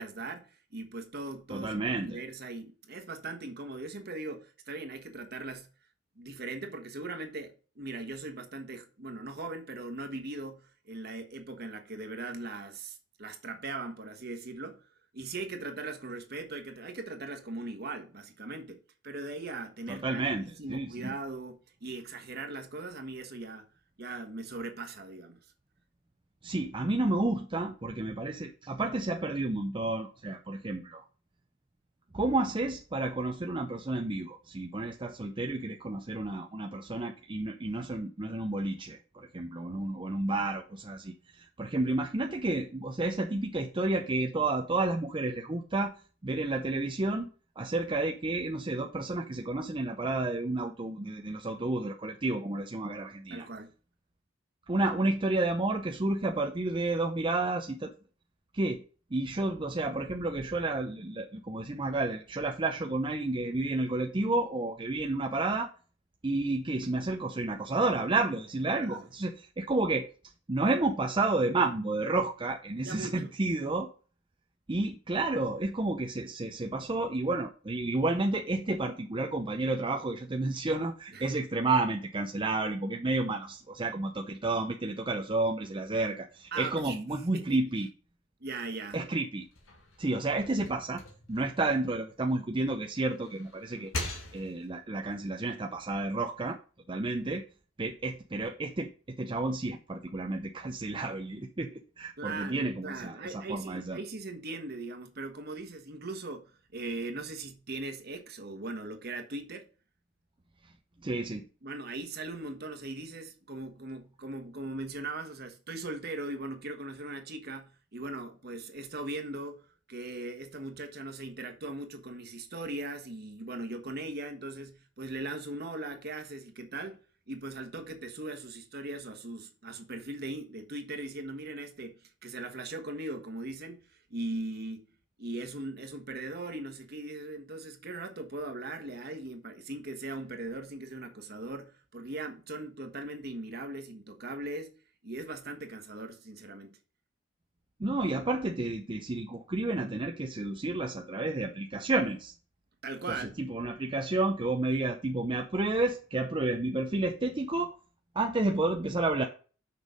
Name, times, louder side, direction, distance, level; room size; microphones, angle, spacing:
voice 1, 0.0-5.7 6.2-14.9 15.1-20.2 20.6-23.7 24.0-25.4 53.3-53.7 68.8-69.1 72.8-73.3 81.1-81.3 86.5-87.0 87.3-87.6 88.4-89.0 102.2-109.7 111.6-127.0 127.3-133.8 134.1-134.8 135.2-144.7 145.0-146.8 152.8-153.4, right 2 dB, 50° right, 1.4 m, -39 dB
voice 2, 1.5-2.2 19.9-21.1 26.4-31.0 32.1-45.9 46.2-47.3 47.6-53.5 54.7-57.9 58.5-58.8 59.1-65.7 66.2-70.1 70.5-73.9 74.7-87.9 88.9-89.5 90.0-91.0 91.3-93.9 94.3-96.6 96.9-97.4 97.8-104.0 111.0-111.4 147.8-152.3 153.1-157.8 158.1-159.2, right 2 dB, 25° right, 0.6 m, -31 dB
sound 1, 89.4-92.6 93.0-94.8, left 1 dB, 80° left, 2.1 m, -42 dB
6.4 x 5.4 x 5.2 m
head